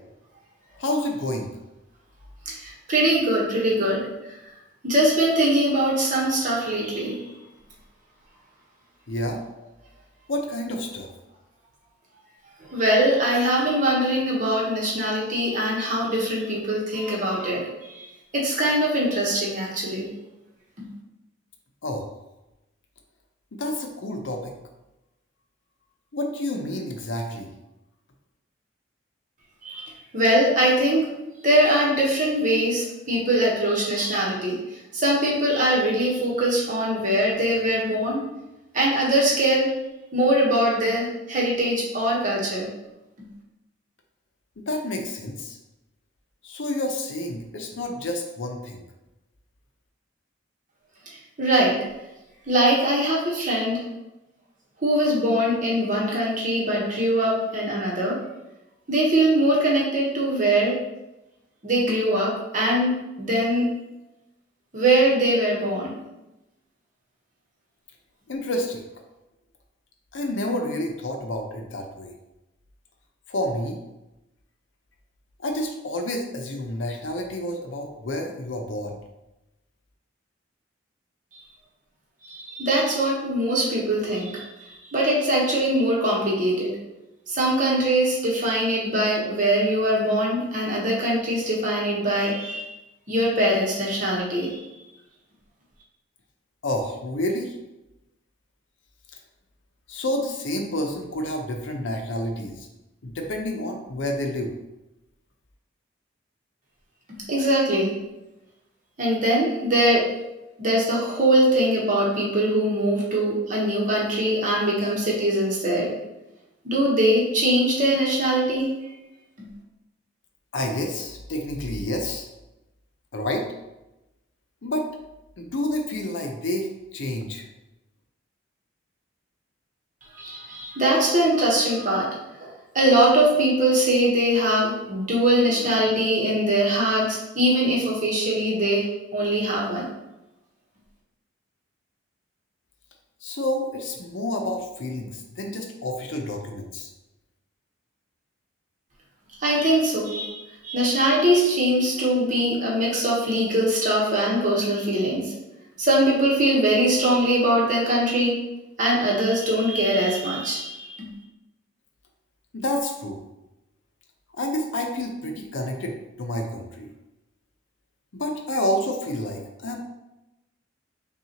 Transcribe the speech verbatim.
How's it going? Pretty good, pretty good. Just been thinking about some stuff lately. Yeah? What kind of stuff? Well, I have been wondering about nationality and how different people think about it. It's kind of interesting, actually. Oh, that's a cool topic. What do you mean exactly? Well, I think there are different ways people approach nationality. Some people are really focused on where they were born, and others care more about their heritage or culture. That makes sense. So you're saying it's not just one thing. Right. Like, I have a friend who was born in one country but grew up in another. They feel more connected to where they grew up and then where they were born. Interesting. I never really thought about it that way. For me, I just always assumed nationality was about where you are born. That's what most people think. But it's actually more complicated. Some countries define it by where you are born, and other countries define it by your parents' nationality. Oh, really? So the same person could have different nationalities depending on where they live. Exactly. And then there there's the whole thing about people who move to a new country and become citizens there. Do they change their nationality? I guess, technically, yes, right? But do they feel like they change? That's the interesting part. A lot of people say they have dual nationality in their hearts, even if officially they only have one. So it's more about feelings than just official documents. I think so. Nationality seems to be a mix of legal stuff and personal feelings. Some people feel very strongly about their country, and others don't care as much. That's true. I guess I feel pretty connected to my country. But I also feel like I'm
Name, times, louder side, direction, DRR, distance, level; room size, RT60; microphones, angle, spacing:
voice 1, 0.8-1.5 9.1-9.4 10.3-11.1 21.8-22.1 23.5-24.5 26.1-27.5 44.6-45.6 46.4-48.8 68.3-68.9 70.1-72.1 73.3-73.8 75.4-79.0 96.6-97.6 99.9-102.7 103.0-104.5 120.5-122.3 123.1-123.5 124.6-124.9 125.4-127.4 143.2-146.9 162.5-163.2 164.4-166.9 168.1-169.8, left 1 dB, 70° left, 3 dB, 0.6 m, -29 dB
voice 2, 2.5-4.0 4.8-7.2 12.7-18.1 18.3-20.1 29.6-31.1 31.4-34.6 34.9-38.3 38.7-39.7 40.1-42.7 51.4-51.8 52.5-53.8 54.8-58.2 58.9-60.8 61.6-62.9 63.2-63.7 64.7-66.0 82.2-84.4 84.9-86.7 87.3-92.7 93.1-94.6 107.3-107.9 109.0-110.1 110.6-115.9 116.6-118.7 130.2-139.9 149.4-155.3 155.8-158.4 158.8-161.1, right 1 dB, 40° right, -3 dB, 1.0 m, -22 dB
5.5 x 2.4 x 2.8 m, 0.96 s
head